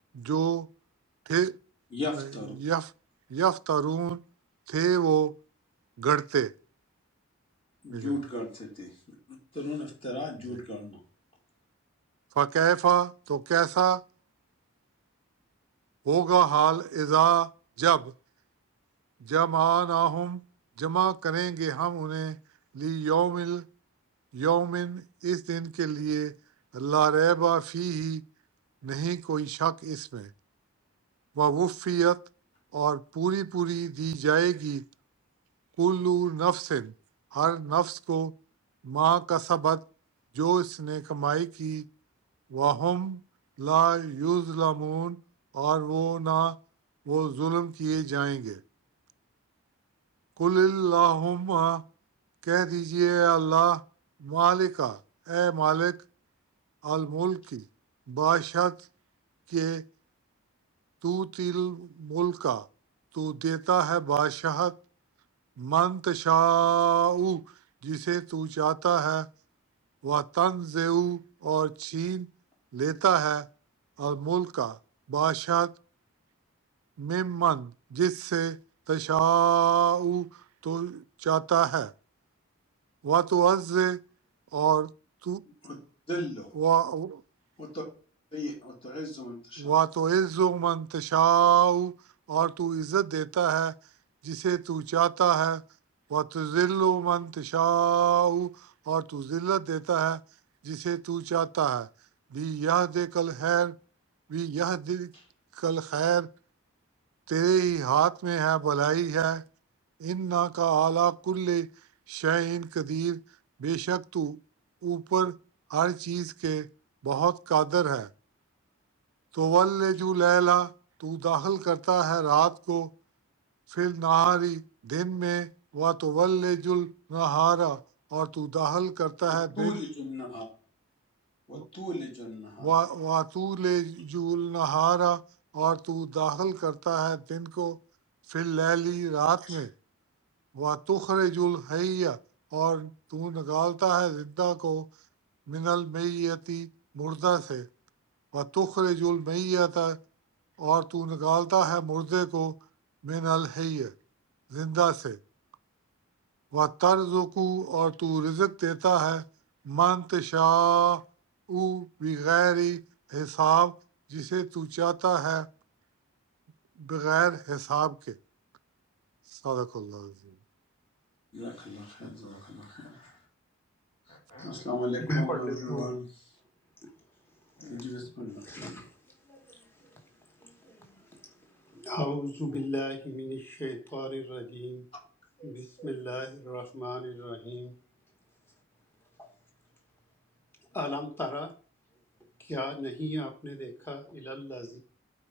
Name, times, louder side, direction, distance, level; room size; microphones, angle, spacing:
voice 1, 0.1-0.7 1.3-1.5 2.2-2.3 2.6-2.9 3.3-4.2 4.7-5.3 6.0-6.5 7.9-8.1 10.5-10.6 12.4-14.0 16.1-17.5 17.8-18.1 19.2-20.4 20.8-22.4 22.7-23.7 24.3-26.3 26.7-28.2 28.8-30.3 31.4-32.2 32.7-34.8 35.8-36.9 37.3-38.3 38.8-39.8 40.4-41.8 42.5-43.2 43.6-45.2 45.5-46.6 47.1-48.6 50.4-51.8 52.5-53.8 54.2-55.0 55.3-56.0 56.8-57.6 58.1-58.8 59.5-59.8 61.0-62.7 63.1-64.8 65.6-67.4 67.8-69.3 70.0-72.3 72.7-73.5 74.0-74.8 75.1-75.7 77.0-78.6 78.9-80.3 80.6-81.9 83.0-84.0 84.5-84.9 85.2-85.4 86.6-87.2 89.6-91.9 92.3-93.7 94.2-95.6 96.1-98.5 98.9-100.2 100.6-101.9 102.3-103.8 104.3-105.1 105.6-106.3 107.3-109.4 110.0-111.7 112.1-113.2 113.6-114.4 114.8-115.4 115.7-116.7 117.0-118.1 119.3-120.7 121.0-122.9 123.7-127.8 128.1-129.7 131.5-131.7 132.6-135.2 135.5-137.8 138.3-139.7 140.5-142.2 142.5-144.9 145.5-146.7 146.9-147.7 148.3-150.0 150.6-152.5 153.0-153.9 154.5-155.2 156.5-159.2 159.6-161.0 161.5-162.8 163.1-163.8 164.1-165.5 166.8-168.2 169.4-170.1 172.0-172.1, right 9 dB, 90° right, 0.3 m, -26 dB
voice 2, 1.9-2.5 7.8-9.0 9.3-11.0 85.6-85.8 86.1-86.5 87.6-87.8 88.3-89.7 129.6-130.5 131.5-132.7 139.5-139.6 171.3-173.2 174.1-176.0 177.6-178.4, left 1 dB, 25° left, 2.5 m, -36 dB
voice 3, 175.1-175.9 176.8-176.9 178.4-178.9 179.3-179.9 180.4-181.2 181.7-184.8 185.4-187.7 189.2-189.3 190.7-191.5 192.4-194.8, equal, 10° left, 1.2 m, -36 dB
8.6 x 4.5 x 4.8 m
head